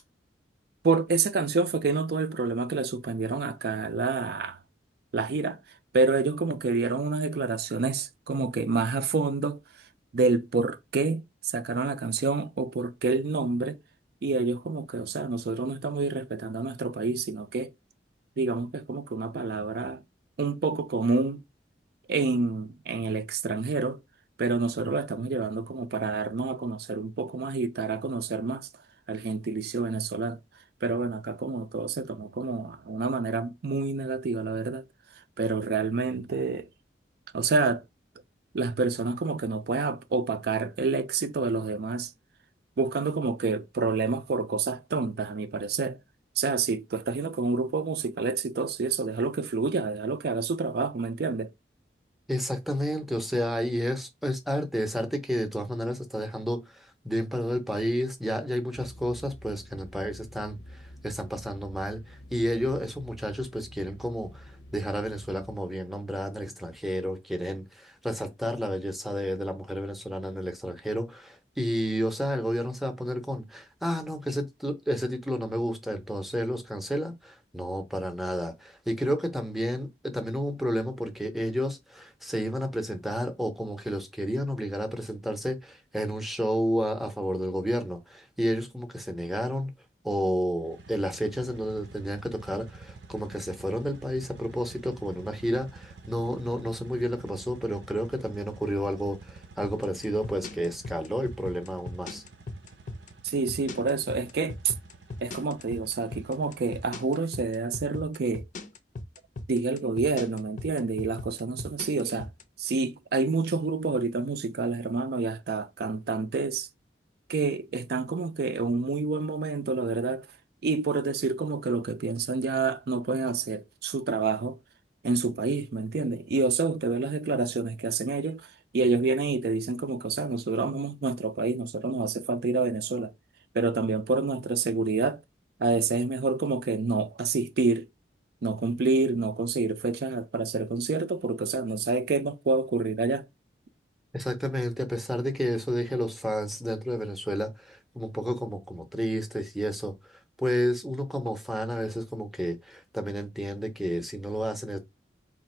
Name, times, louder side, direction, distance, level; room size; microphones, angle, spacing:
voice 1, 0.8-4.6 5.1-5.6 5.9-9.6 10.1-13.8 14.2-17.7 18.4-20.0 20.4-21.4 22.1-24.0 24.4-28.7 29.1-30.4 30.8-34.8 35.4-36.7 37.3-37.8 38.5-42.1 42.8-46.0 46.4-51.5 103.2-104.7 105.2-108.4 109.5-112.3 112.6-116.7 117.3-120.3 120.6-124.6 125.0-128.5 128.7-133.1 133.5-135.2 135.6-137.9 138.4-143.3, right 4 dB, 60° right, 0.4 m, -28 dB
voice 2, 52.3-64.4 64.7-89.7 90.0-102.2 144.1-149.9 150.4-154.8, equal, ahead, 0.6 m, -31 dB
sound 1, 58.7-65.6, equal, 85° left, 0.7 m, -48 dB
sound 2, 90.6-107.3, right 3 dB, 90° right, 0.7 m, -49 dB
sound 3, 99.6-112.4, left 3 dB, 45° left, 0.5 m, -38 dB
3.2 x 2.5 x 4.3 m
head